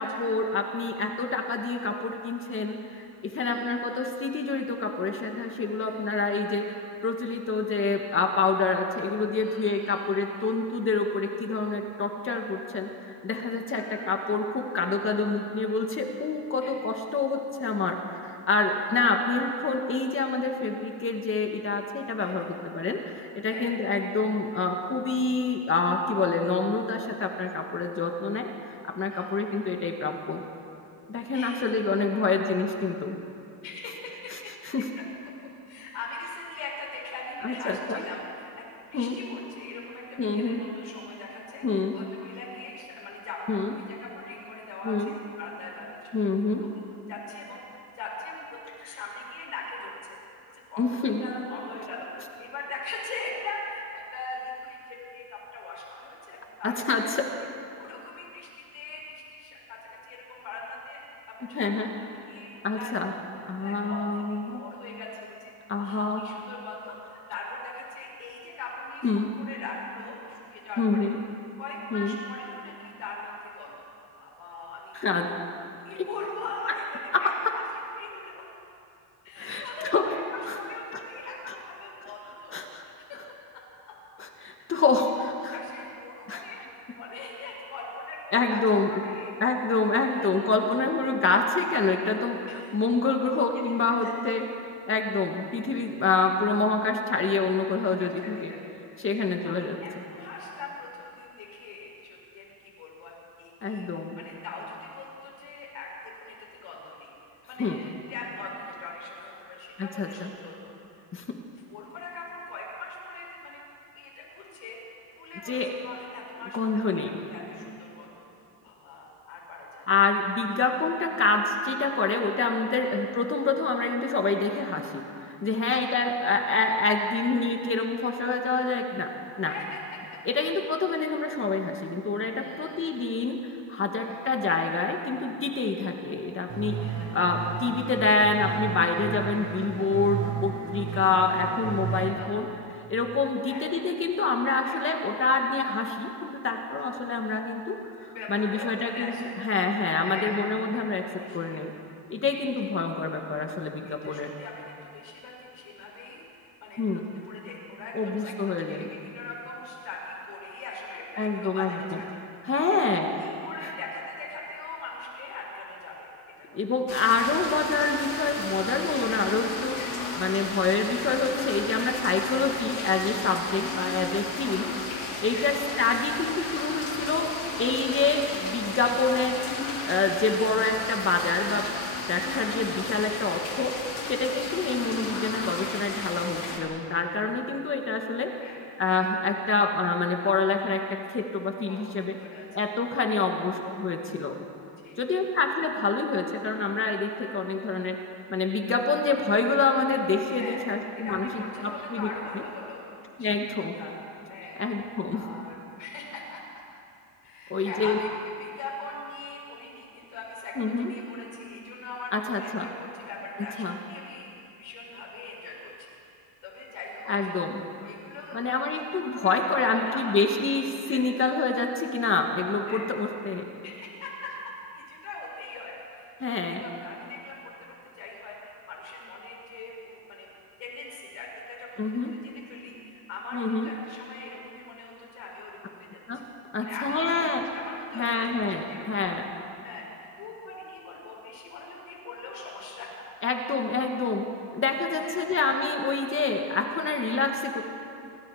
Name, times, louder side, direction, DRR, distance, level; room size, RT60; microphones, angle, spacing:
voice 1, 0.0-30.4 31.1-33.2 34.3-34.4 34.6-34.8 37.4-38.0 38.9-39.2 40.2-40.6 41.6-41.9 43.5-43.7 44.8-45.1 46.1-46.6 50.8-51.2 56.6-57.2 61.5-61.9 62.6-63.1 63.4-64.6 65.7-66.2 69.0-69.3 70.8-71.2 71.9-72.1 74.9-75.3 76.0-76.1 79.4-79.6 79.9-80.0 80.5-80.6 81.4-81.5 82.5-82.8 84.2-85.6 86.3-86.4 88.3-88.9 89.4-94.4 94.9-98.5 99.0-99.8 103.6-104.2 107.6-107.8 109.8-110.3 111.1-111.2 115.5-115.7 116.5-117.2 119.9-129.1 129.4-129.5 130.2-133.4 133.7-142.5 142.9-151.0 151.3-151.7 152.1-154.3 156.8-157.0 157.9-158.9 161.2-161.7 162.4-163.1 166.5-169.8 170.2-177.3 177.6-181.6 182.1-188.3 188.8-190.8 191.1-192.2 192.5-194.3 195.0-198.0 198.3-202.1 202.3-202.4 203.2-203.7 204.5-205.2 207.5-208.0 210.5-210.9 212.1-212.7 213.6-213.8 217.1-217.6 218.3-223.5 226.2-226.6 231.8-232.1 233.3-233.7 236.1-236.2 236.5-237.4 237.9-239.2 243.2-244.3 244.5-247.6, left 4 dB, 25° left, 3 dB, 1.8 m, -27 dB
voice 2, 3.3-3.7 5.8-5.9 9.4-10.0 13.7-14.1 16.6-16.8 18.6-19.3 22.2-22.4 23.5-23.7 28.1-28.2 29.1-29.3 31.3-31.7 32.1-32.5 33.6-34.5 35.7-41.7 41.9-46.2 46.6-46.7 47.1-50.2 50.5-52.1 52.4-57.0 57.8-59.8 60.0-61.0 61.3-63.3 63.6-71.1 71.6-73.8 74.2-75.4 75.8-76.8 77.2-77.6 78.0-78.4 79.2-83.5 84.6-84.8 85.5-88.6 88.9-89.3 90.1-91.0 92.5-92.7 93.3-93.4 94.0-94.1 95.5-95.7 97.7-98.7 99.1-107.1 107.5-110.7 111.7-113.6 113.9-118.1 118.6-119.9 120.5-120.7 125.6-125.8 129.4-129.8 130.1-130.2 132.4-132.8 134.0-134.2 135.5-135.8 136.8-137.1 138.9-139.0 140.9-141.0 141.9-142.3 143.5-143.7 144.6-144.8 148.1-149.3 150.0-150.5 150.8-151.4 152.3-152.7 153.8-162.2 163.1-166.1 166.4-166.6 169.0-169.2 169.7-170.0 173.4-173.5 175.3-175.7 180.3-180.4 182.1-182.4 184.3-184.6 188.4-188.6 191.7-192.7 193.0-193.2 194.8-195.0 200.3-200.6 200.9-202.8 203.2-203.9 204.3-204.6 205.1-206.4 207.2-208.1 208.4-214.3 214.6-217.2 217.8-218.4 219.0-219.3 219.6-220.1 220.5-221.1 222.7-222.8 223.6-226.1 226.5-230.3 230.6-235.9 236.6-239.2 239.6-239.8 240.2-242.9 244.9-245.5, left 4 dB, 75° left, -2 dB, 7.8 m, -41 dB
sound 1, 136.5-142.1, right 6 dB, 80° right, 6.4 m, -33 dB
sound 2, 166.9-186.6, left 3 dB, 45° left, 4.2 m, -34 dB
27.0 x 26.5 x 5.0 m, 2.7 s
cardioid pair, 170°, 46 cm